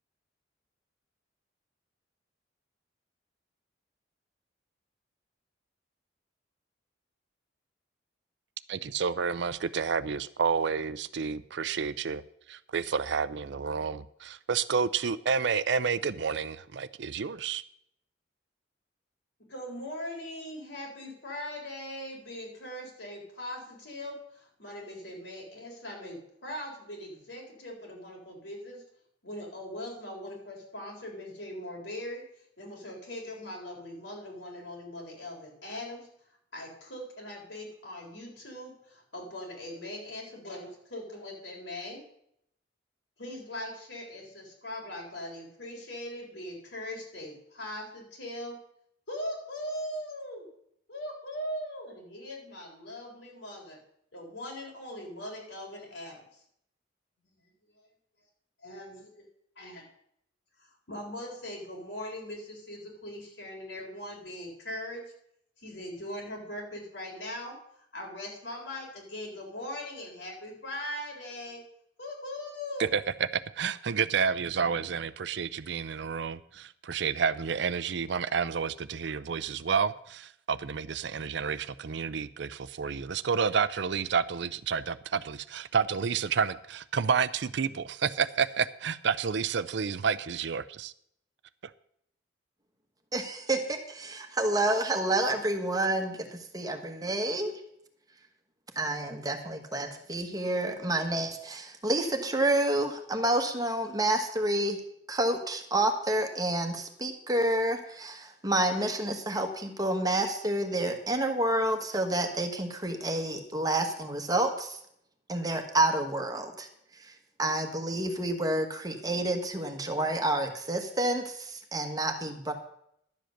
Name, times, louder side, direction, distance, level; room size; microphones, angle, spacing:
voice 1, 8.7-12.2 12.5-17.6 72.8-73.0 73.3-90.9, right 6 dB, 70° right, 0.5 m, -30 dB
voice 2, 19.5-28.8 29.2-32.2 32.6-36.1 36.5-42.0 43.2-48.6 49.1-50.5 50.9-53.8 54.1-56.2 58.6-59.3 59.6-59.9 60.9-65.1 65.6-67.6 67.9-71.6 72.0-72.9, left 1 dB, 75° left, 4.1 m, -40 dB
voice 3, 93.1-97.5 98.8-104.8 105.1-114.8 115.3-116.7 117.1-117.2 117.4-122.5, right 1 dB, 20° right, 1.3 m, -29 dB
11.5 x 7.7 x 6.5 m
head